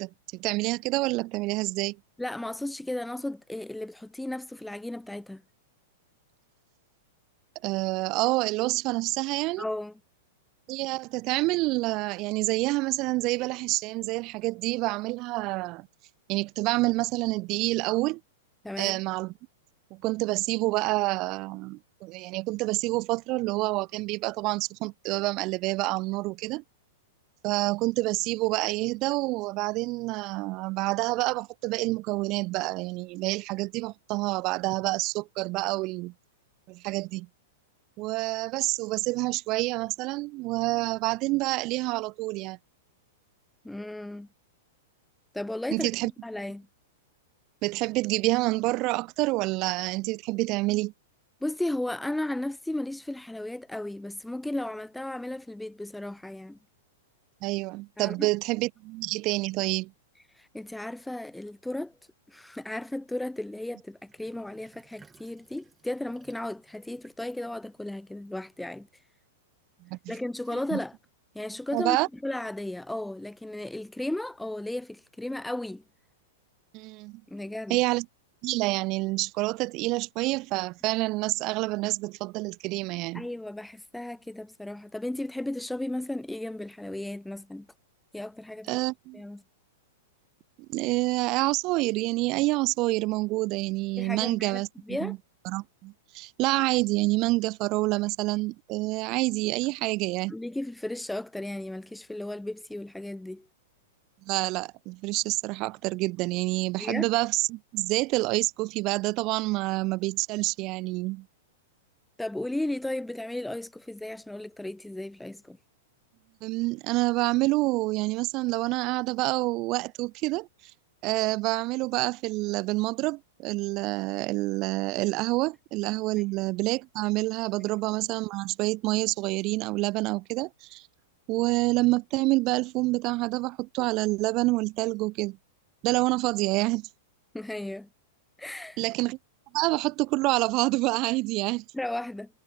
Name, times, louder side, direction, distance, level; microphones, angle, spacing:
voice 1, 0.0-2.0 7.6-9.6 10.7-15.9 16.3-18.2 18.8-19.3 20.0-26.6 27.4-36.1 36.7-37.3 38.0-42.6 45.7-46.1 47.6-50.9 57.4-59.9 69.9-70.0 70.7-70.8 71.7-72.1 76.7-77.2 77.7-78.0 78.4-83.3 88.7-89.2 90.7-94.7 95.0-95.2 95.4-100.3 104.3-111.2 116.4-120.5 121.0-130.9 131.3-135.4 135.8-136.9 138.8-139.2 139.5-141.6, right 22 dB, 40° right, 0.6 m, -27 dB
voice 2, 2.2-5.4 9.6-9.9 18.6-19.0 43.6-44.3 45.3-45.9 46.2-46.7 51.4-56.6 58.0-58.3 60.3-61.9 62.3-68.9 70.1-71.0 71.3-75.8 77.3-77.8 83.1-87.7 88.1-88.7 89.1-89.4 94.0-95.2 100.3-103.5 106.8-107.1 112.2-115.6 137.3-137.9 138.4-138.8 141.7-142.3, left 1 dB, 5° left, 1.0 m, -35 dB
Sink (filling or washing), 64.1-68.8, right 5 dB, 15° right, 6.8 m, -61 dB
hypercardioid pair, 105°, 0 cm